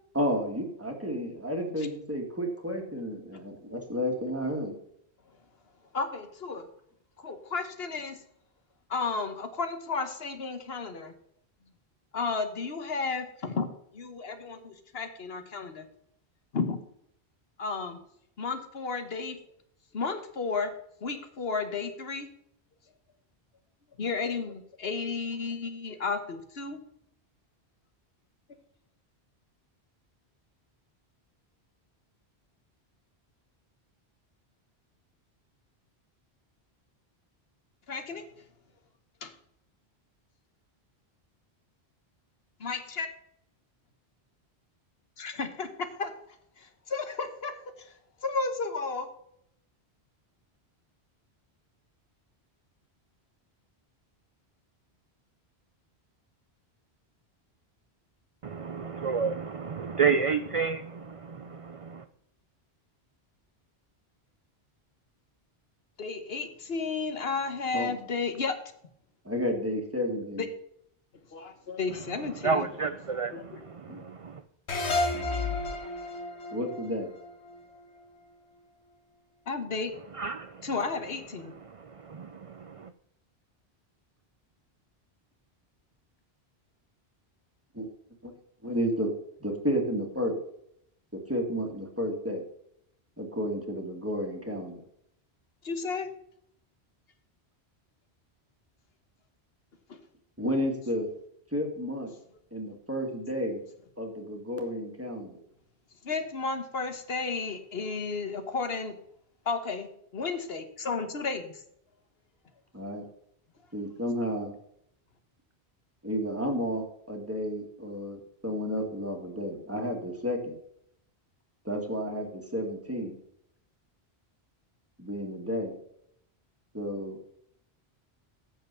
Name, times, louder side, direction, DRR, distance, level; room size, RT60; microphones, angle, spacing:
voice 1, 0.1-4.8 67.7-68.0 69.2-70.5 73.9-74.0 75.1-75.6 76.5-77.1 87.7-87.9 88.2-88.3 88.6-89.1 89.4-90.4 91.1-92.4 93.2-94.8 100.4-101.1 101.5-102.1 102.5-103.6 104.0-105.4 112.7-113.0 113.7-114.6 116.0-120.5 121.6-123.2 125.0-125.8 126.7-127.2, equal, 15° right, 2 dB, 1.9 m, -32 dB
voice 2, 5.9-6.7 7.2-8.2 8.9-11.1 12.1-15.9 16.5-16.8 17.6-18.0 18.4-19.4 19.9-20.7 21.0-22.3 24.0-26.8 37.9-38.2 39.2-39.3 42.6-43.1 45.2-46.1 46.6-47.9 48.2-49.1 66.0-68.6 70.4-70.5 71.3-72.7 73.1-73.6 75.8-75.9 79.5-79.9 80.6-81.5 95.6-96.1 99.9-100.0 106.0-109.0 109.4-111.4, left 4 dB, 70° left, 8 dB, 1.3 m, -33 dB
voice 3, 58.4-62.0 72.4-74.4 80.1-80.7 81.7-82.9, right 5 dB, 45° right, 10 dB, 0.5 m, -31 dB
sound 1, 74.7-78.0, left 2 dB, 85° left, 1.7 m, -32 dB
8.0 x 6.8 x 6.8 m, 0.71 s
omnidirectional pair, 1.1 m